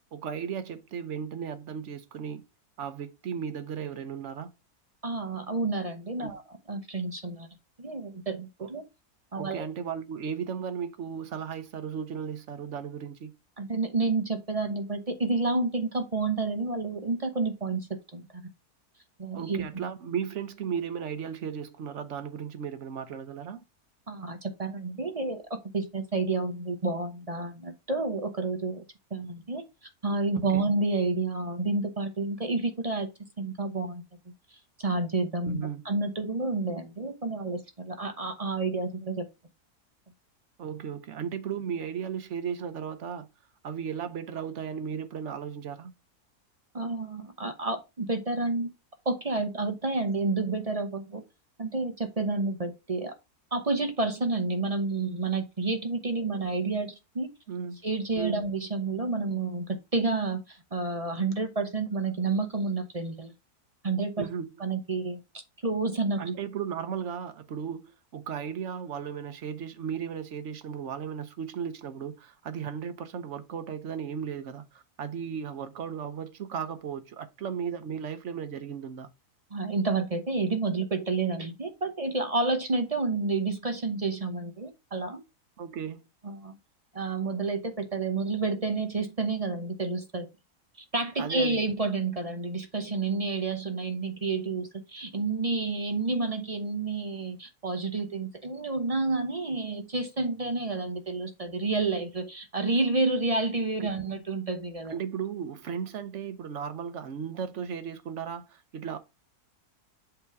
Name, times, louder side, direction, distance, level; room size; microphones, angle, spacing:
voice 1, 0.1-2.4 2.8-4.5 6.2-6.4 8.6-8.7 9.4-13.3 19.3-23.6 30.5-30.6 35.4-35.8 40.6-43.3 43.6-45.9 57.5-57.8 58.1-58.4 64.2-64.5 66.2-79.1 85.6-86.0 91.2-91.6 103.8-103.9 104.9-109.0, right 7 dB, 55° right, 1.0 m, -35 dB
voice 2, 5.0-7.5 7.8-8.8 9.3-9.7 13.6-18.4 19.2-19.6 24.1-28.8 29.1-29.6 30.0-33.1 33.4-34.0 34.8-39.3 46.7-48.7 49.0-51.2 51.6-53.1 53.5-57.3 57.8-63.3 63.8-64.3 64.6-66.2 79.5-85.2 86.2-86.6 86.9-90.3 90.8-104.9, right 3 dB, 35° right, 0.6 m, -30 dB
7.8 x 2.9 x 4.6 m
omnidirectional pair, 1.7 m